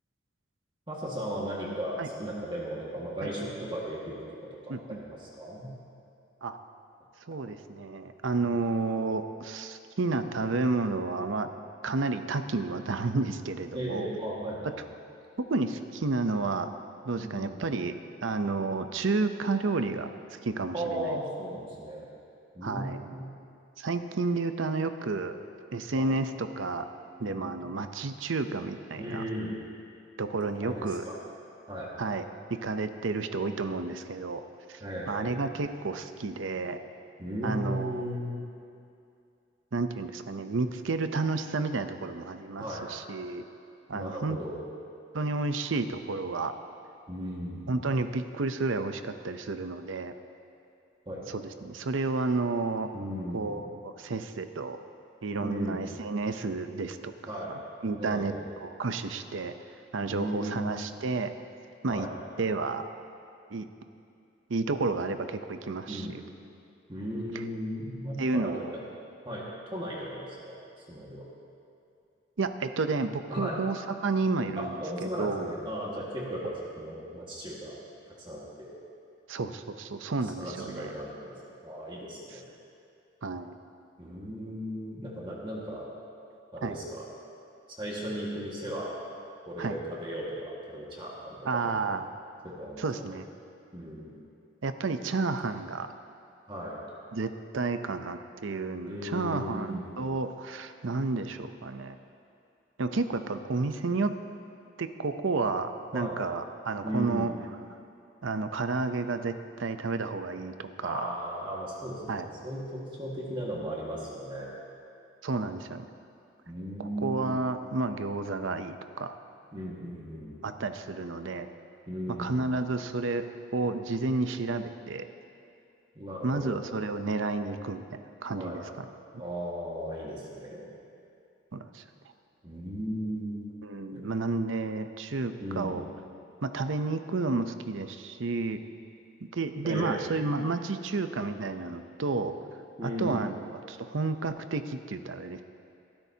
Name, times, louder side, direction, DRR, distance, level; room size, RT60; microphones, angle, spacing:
voice 1, 0.9-4.2 4.6-5.7 13.7-14.8 17.2-17.6 20.7-22.1 22.6-23.3 26.0-26.1 27.3-27.7 29.0-29.5 30.6-31.2 31.7-31.9 34.8-35.3 37.2-38.3 42.6-42.9 43.9-44.6 47.1-47.9 51.1-51.3 52.9-53.6 55.4-55.8 57.3-57.5 58.0-58.4 60.1-60.7 61.9-62.1 65.9-66.1 66.9-68.6 69.3-69.4 69.7-70.6 70.9-71.2 73.3-73.6 74.6-77.8 78.2-78.7 80.2-81.4 81.6-82.5 84.0-85.9 86.5-87.1 87.8-89.0 89.5-91.8 92.4-92.8 93.7-94.1 96.5-96.8 98.9-99.9 105.9-106.2 106.8-107.3 110.8-114.5 116.5-117.4 119.5-120.4 121.9-122.5 126.0-126.6 128.4-128.6 129.2-130.7 132.4-133.5 133.9-134.0 135.4-135.8 139.6-140.0 142.8-143.2, equal, 25° right, -5 dB, 1.7 m, -36 dB
voice 2, 4.7-5.0 6.4-6.6 7.3-11.5 11.8-14.1 15.5-16.7 17.0-17.9 18.2-21.2 22.6-23.0 23.8-25.3 25.7-26.9 27.2-29.2 30.2-31.0 32.0-32.2 32.5-34.4 34.7-36.8 37.4-38.0 39.7-43.4 43.9-44.4 45.1-46.5 47.7-50.1 51.3-52.9 53.3-54.8 55.2-57.1 57.8-58.3 58.6-59.5 59.9-61.3 61.8-62.1 62.4-62.8 63.5-63.7 64.5-66.2 68.2-68.7 72.4-74.7 75.0-75.5 79.3-81.0 83.2-83.5 86.6-86.8 89.6-89.8 91.5-92.0 92.8-93.3 94.6-95.9 97.1-102.0 102.8-104.1 104.8-107.3 108.2-111.1 112.1-112.3 115.2-115.9 116.8-119.2 120.4-121.5 122.1-123.2 123.5-125.0 126.2-127.8 128.2-128.6 131.5-131.8 133.6-135.8 136.4-138.6 139.3-142.3 142.8-143.4 143.7-145.4, right 3 dB, 85° right, 9 dB, 0.7 m, -31 dB
22.0 x 12.5 x 2.8 m, 2.5 s
head